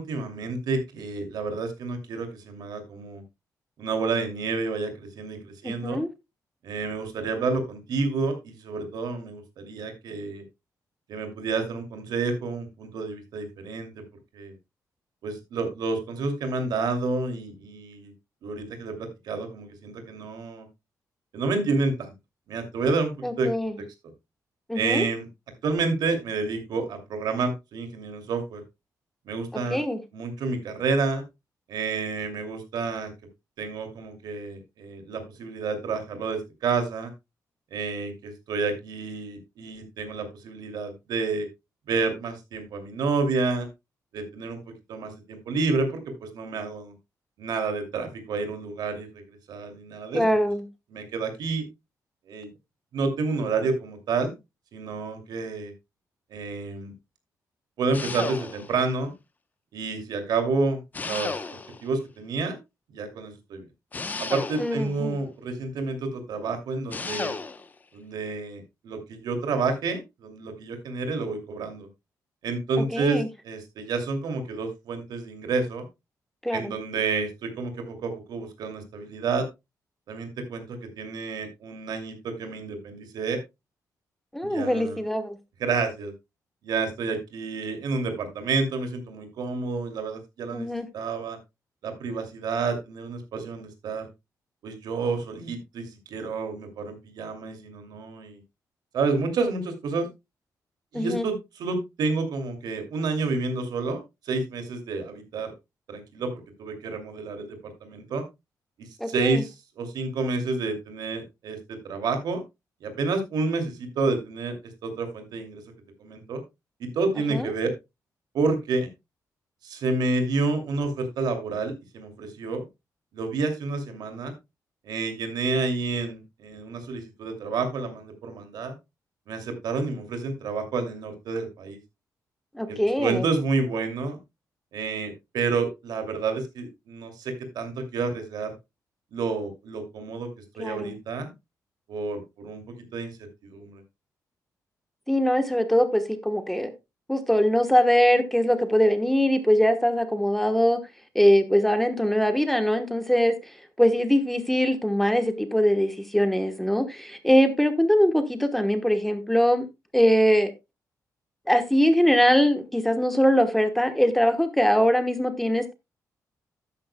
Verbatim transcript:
últimamente que la verdad es que no quiero que se me haga como una bola de nieve, vaya creciendo y creciendo. Ujú. Eh, me gustaría hablarlo contigo y sobre todo me gustaría que, que me pudieras dar un consejo, un punto de vista diferente, porque pues lo- los consejos que me han dado y, y ahorita que lo he platicado, como que siento que no, que no me entienden tanto. Mira, te voy a dar un poquito de Okey. contexto. Ujú. Em, actualmente me dedico a programar, soy ingeniero en software. Me gusta Okey. mucho mi carrera, eh, me gusta que tengo como que eh, la posibilidad de trabajarlo desde casa, eh, que estoy aquí y tengo la posibilidad de ver más tiempo a mi novia, de tener un poquito más de tiempo libre, porque pues no me hago nada de tráfico a ir a un lugar y regresar ni nada de eso. Pues Claro. me quedo aquí, eh, no tengo un horario como tal, sino que em, puedo empezar desde temprano y si acabo los objetivos que tenía, ya con eso estoy bien. Aparte, Ujú. tengo recientemente otro trabajo en donde donde lo que yo trabaje, donde lo que yo genere, lo voy cobrando. Entonces, Okey, este, ya son como que dos fuentes de ingreso, en claro. donde estoy como que poco a poco buscando estabilidad. También te cuento que tiene un añito que me independicé, Mm, ya felicidades. gracias. Ya estoy aquí en un departamento, me siento muy cómodo, y la verdad es que ya lo Ujú. necesitaba. La privacidad, tener un espacio donde estar, pues, yo solito, y si quiero me paro en pijama, y si no, no, y, ¿sabes? Muchas, muchas cosas. Y Ujú. esto solo tengo como que un año viviendo solo, seis meses de habitar tranquilo, porque tuve que remodelar el departamento, y Okey. seis o cinco meses de tener este trabajo, y apenas un mesecito de tener esta otra fuente de ingreso que te comento. Y todo tiene que Ajá. ver porque se me dio una oferta laboral y se me ofreció, lo vi hace una semana, eh, llené ahí en en una solicitud de trabajo, la mandé por mandar, me aceptaron y me ofrecen trabajo en el norte del país. El sueldo Okey. es muy bueno, eh, pero la verdad es que no sé qué tanto quiero arriesgar lo lo cómodo que estoy Claro. ahorita por por un poquito de incertidumbre. Sí, no, y sobre todo, pues sí, como que justo el no saber qué es lo que puede venir y pues ya estás acomodado, eh, pues ahora en tu nueva vida, ¿no? Entonces, pues sí es difícil tomar ese tipo de decisiones, ¿no? Eh, pero cuéntame un poquito también, por ejemplo, eh, así en general, quizás no solo la oferta, el trabajo que ahora mismo tienes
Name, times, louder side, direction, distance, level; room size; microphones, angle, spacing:
voice 1, 0.0-3.2 3.8-6.0 6.6-10.4 11.1-14.0 14.3-14.5 15.2-18.1 18.4-20.7 21.3-22.1 22.5-23.5 24.7-25.3 25.6-28.6 29.3-29.8 30.1-31.2 31.7-33.1 33.6-37.1 37.7-41.5 41.9-43.7 44.1-46.9 47.4-50.2 50.9-51.6 52.3-52.5 52.9-54.4 54.7-55.7 56.3-56.9 57.8-59.1 59.7-61.3 61.8-62.6 62.9-63.7 64.2-67.4 67.9-71.9 72.4-75.8 76.5-79.5 80.1-83.4 84.4-85.0 85.6-86.1 86.6-90.7 90.9-91.4 91.8-94.1 94.6-98.4 98.9-100.1 100.9-104.0 104.2-105.5 105.9-108.2 108.8-112.4 112.8-114.5 114.8-115.6 116.0-116.4 116.8-117.7 118.3-118.9 119.6-122.7 123.1-124.3 124.8-128.7 129.3-131.8 132.7-134.2 134.7-138.5 139.1-140.3 140.6-141.3 141.9-143.2 143.4-143.8, right 4 dB, 90° right, 2.6 m, -29 dB
voice 2, 5.6-6.1 23.2-23.7 24.7-25.0 29.7-30.0 50.1-50.6 64.6-65.2 72.9-73.3 76.4-76.6 84.3-85.4 90.5-90.9 100.9-101.3 109.0-109.4 117.3-117.5 132.5-133.2 140.6-140.9 145.1-146.7 147.1-150.8 151.1-153.3 153.8-159.6 159.9-160.5 161.5-165.7, equal, 5° left, 1.1 m, -22 dB
sound 1, 57.9-58.8 60.9-61.9 63.9-65.0 66.9-67.7, left 4 dB, 25° left, 0.8 m, -33 dB
12.5 x 9.3 x 2.2 m
wide cardioid pair, 160°, 7 cm